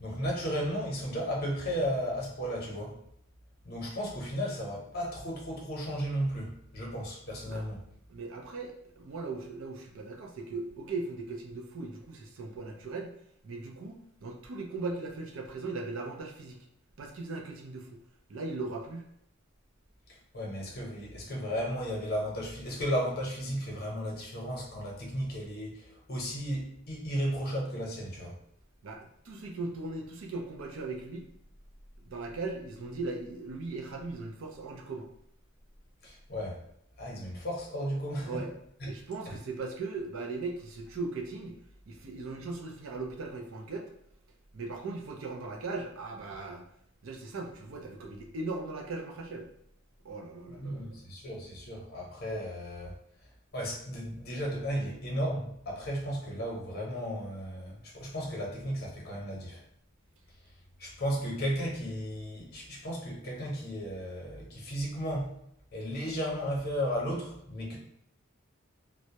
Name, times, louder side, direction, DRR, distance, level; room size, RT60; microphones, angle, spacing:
voice 1, 0.0-3.0 3.6-7.8 20.1-28.4 36.0-36.6 37.0-38.4 38.8-38.9 39.3-39.4 50.5-52.9 53.5-59.6 60.8-65.3 65.7-67.8, equal, 50° left, -2 dB, 0.8 m, -34 dB
voice 2, 8.1-13.1 13.4-16.6 17.0-18.0 18.3-19.1 28.8-31.3 32.0-35.1 38.2-38.5 38.9-41.6 41.9-43.9 44.5-46.7 47.0-49.5 50.0-51.0, right 3 dB, 70° right, 2 dB, 0.5 m, -38 dB
2.2 x 2.0 x 2.8 m, 0.74 s
head